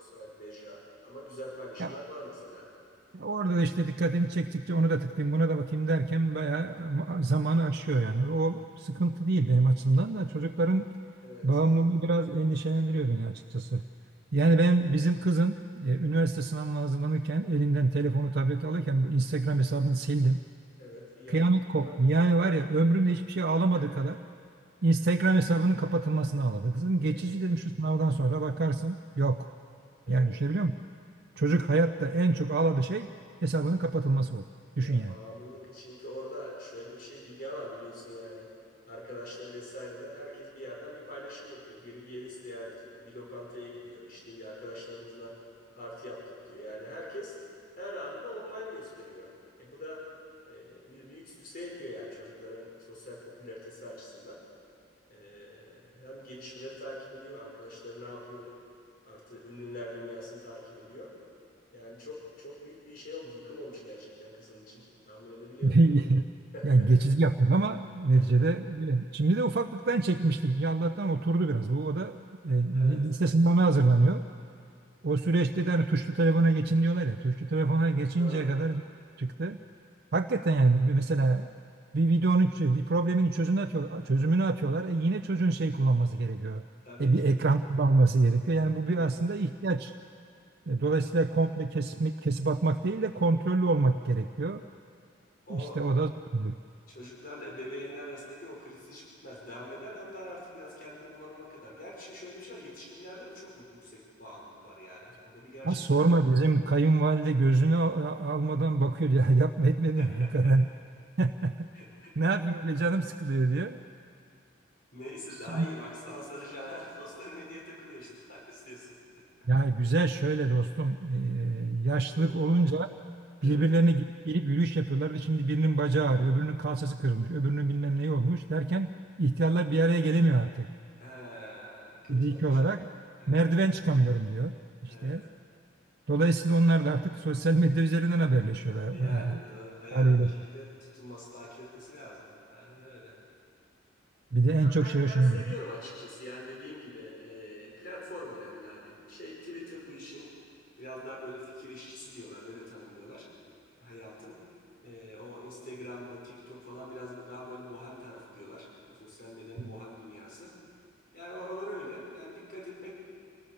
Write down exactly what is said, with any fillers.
Mesela Bejra. Ama güzel Ya, paylaşımlar var mesela. orada da işte dikkatimi çektikçe onu da tıklayayım, buna da bakayım derken bayağı zamanı aşıyor yani. O sıkıntı değil benim açımdan da, çocukların Evet. bağımlılığı biraz endişelendiriyor beni açıkçası. Yani ben bizim kızın e, üniversite sınavına hazırlanırken elinden telefonu, tableti alırken bu Instagram hesabını sildim. Evet. iyi Kıyamet yapmışsın. koptu. Yani var ya, ömrümde hiçbir şey ağlamadığı kadar Instagram hesabının kapatılmasını ağladı. Kızım geçici dedim, şu sınavdan sonra bakarsın. Yok. Yani düşünebiliyor musun? Çocuk hayatta en çok ağladığı şey hesabının kapatılması oldu. Düşün yani. Bağımlılık. Şimdi orada şöyle bir şey, dünya var biliyorsun yani. Arkadaşlar vesaire. Herkes bir yerden bir paylaşım yapıyor. Biri bir yeri ziyaret ediyor. Bir lokantaya gidiyor. İşte bir arkadaşlarımızla parti yaptık diyor. Yani herkes her anında online gösteriyor. E bu da e, bir büyük sükse yapıyor yani çocukların sosyal popülaritesi açısından. E, hem gelişmeleri takip ediyor. Arkadaşları ne yapıyor? Artık ünlüler dünyasını takip ediyor. Yani çok çok büyük bir şey olmuş. Yıkım olmuş gerçekten kızın için. Tahmin edebiliyorum. Yani geçici yaptık ama neticede öyle. Şimdi de ufaklıktan çekmiştik. Ya Allah'tan oturdu biraz. Bu o da e, Evet. lise sınavına hazırlanıyor. O süreçte de hani tuşlu telefona geçin diyorlar ya. Tuşlu telefona geçinceye Aynen. kadar çıktı. Hakikaten yani mesela bir videonun çö- bir problemin çözümünü atıyor, çözümünü atıyorlar. E yine çocuğun şey kullanması gerekiyor. E bir Evet. ekran kullanması gerekiyor. Yani bu bir aslında ihtiyaç. E, Dolayısıyla komple kesip, kesip atmak değil de kontrollü olmak gerekiyor. İşte O o da çocuklarla ebeveynler arasındaki o kriz hiç bitmez. Devam eder. Onlar artık biraz kendini bulana kadar. Gerçi şöyle bir şey var, yetişkinlerde de çok yüksek bağımlılık var yani. Bu da bir ha, gerçek. sorma, bizim kayınvalide gözünü al- almadan bakıyor ya, yapma etme diyor bu kadar. Ne yapayım bile, canım sıkılıyor diyor. Neyse daha iyi bak, sana saracağına sosyal medyaya takılıyor işte. Hadi istiyorsun. Ya güzel, şöyle dostum, eee, yaşlılık olunca birbirlerine gidip gelip yürüyüş yapıyorlardı. Şimdi birinin bacağı ağrıyor, öbürünün kalçası kırılmış, öbürünün bilmem neyi olmuş derken ihtiyarlar bir araya gelemiyor artık. He, kötü Fiziki olmuş. olarak merdiven çıkamıyorum diyor işte. Evet. Dolayısıyla onlar da artık sosyal medya üzerinden haberleşiyorlar. Yani e, herhangi bir haliyle. şekilde tutulması, takip etmesi lazım. Yani öyle. Bir de en Ya çok şey ben, ben hoşuma gidiyor. seviyorum açıkçası. Yani dediğim gibi e, platform önemli. Yani şey Twitter bu işin biraz daha böyle fikir işçisi diyorlar. Böyle tanımlıyorlar hayatın. E, o Instagram, o TikTok falan biraz daha böyle bohem tarafı diyorlar. Sosyal medyanın bohem dünyası. Yani oralar öyle. Yani dikkat etmek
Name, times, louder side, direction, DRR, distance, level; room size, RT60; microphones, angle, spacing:
voice 1, 0.0-2.7 7.0-7.2 11.2-11.5 20.8-21.4 21.7-21.9 23.7-23.8 24.8-24.9 27.1-27.2 30.1-30.3 34.8-38.5 38.9-45.3 45.8-47.4 47.8-49.3 49.6-50.1 50.4-54.4 55.1-58.6 59.0-61.1 61.7-65.8 66.5-66.9 68.1-68.3 72.7-73.1 78.2-78.5 86.8-87.1 88.9-89.1 95.5-95.8 96.9-106.1 110.0-110.3 111.7-112.1 114.9-118.9 122.1-122.3 123.4-123.7 131.0-132.6 133.2-133.4 134.9-135.2 138.9-143.1 144.6-150.3 150.8-153.3 153.8-154.4 154.8-160.6 161.1-162.9, left 1 dB, 50° left, -3 dB, 5.8 m, -44 dB
voice 2, 3.1-10.9 11.4-13.8 14.3-20.4 21.3-24.2 24.8-29.5 30.1-30.7 31.4-33.1 33.4-34.4 34.8-35.1 65.6-66.2 66.6-74.2 75.0-78.8 79.2-79.6 80.1-81.5 81.9-86.6 87.0-89.9 90.7-94.6 95.5-96.5 105.6-110.6 111.2-111.5 112.2-113.8 115.5-115.7 119.5-122.9 123.4-128.9 129.2-130.7 132.1-132.9 133.3-134.5 134.8-135.2 136.1-139.4 139.9-140.3 144.3-145.4 159.6-159.8, right 3 dB, 55° right, 6 dB, 0.6 m, -26 dB
27.5 x 19.0 x 6.7 m, 2.3 s
head